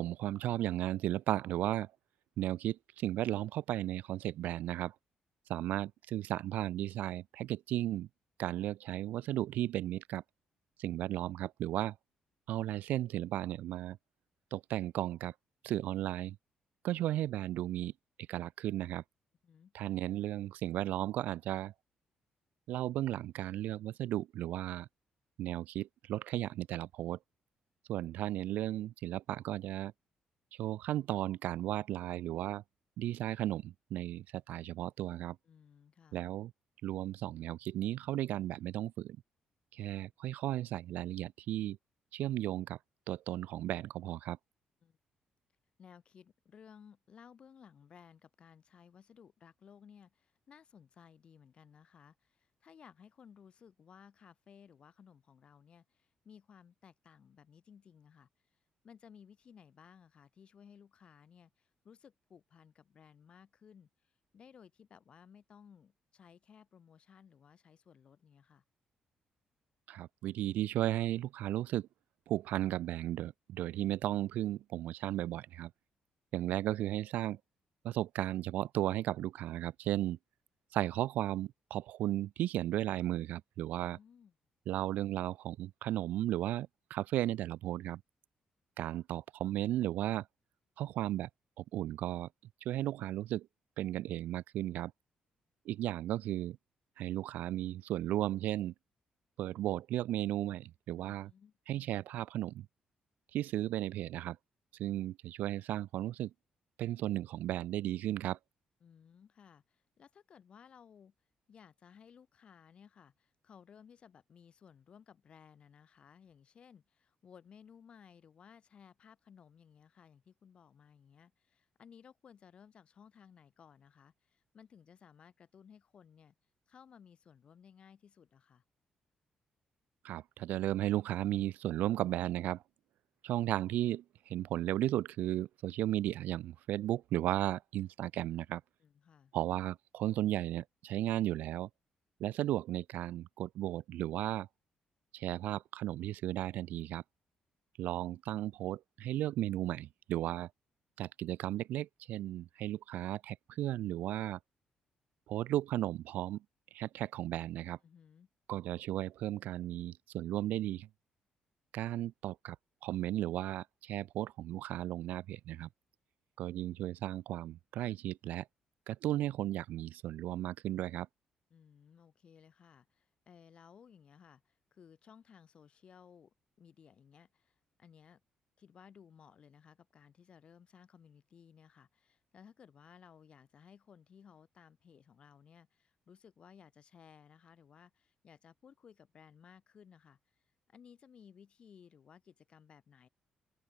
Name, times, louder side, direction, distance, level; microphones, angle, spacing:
voice 1, 0.0-1.9 2.4-4.9 5.5-8.1 8.4-10.2 10.8-12.0 12.5-14.0 14.5-15.3 15.6-16.4 16.8-17.9 18.3-19.0 19.7-21.7 22.7-24.9 25.4-27.2 27.9-29.9 30.5-32.6 33.0-35.4 36.1-36.5 36.8-39.2 39.7-41.8 42.1-42.8 43.1-44.4 69.9-71.9 72.3-75.7 76.3-77.4 77.8-80.2 80.7-84.0 84.7-88.0 88.8-90.3 90.8-91.3 91.6-92.3 92.6-93.5 93.8-94.9 95.7-96.6 97.0-98.7 99.4-101.3 101.7-102.7 103.3-104.4 104.8-106.3 106.8-108.4 130.0-132.6 133.2-138.6 139.3-141.7 142.2-144.5 145.1-147.0 147.8-150.5 151.0-154.4 155.3-156.4 156.7-157.8 158.5-160.9 161.7-162.6 162.8-165.7 166.4-168.5 168.9-171.1, right 13 dB, 90° right, 0.4 m, -35 dB
voice 2, 35.4-36.2 44.8-45.0 45.8-58.3 58.8-68.6 83.7-84.3 101.0-101.5 108.8-111.1 111.5-126.4 126.7-128.6 138.8-139.3 157.8-158.3 171.5-178.2 178.6-190.2 190.7-193.1, left 7 dB, 40° left, 6.1 m, -59 dB
cardioid pair, 175°, 3 cm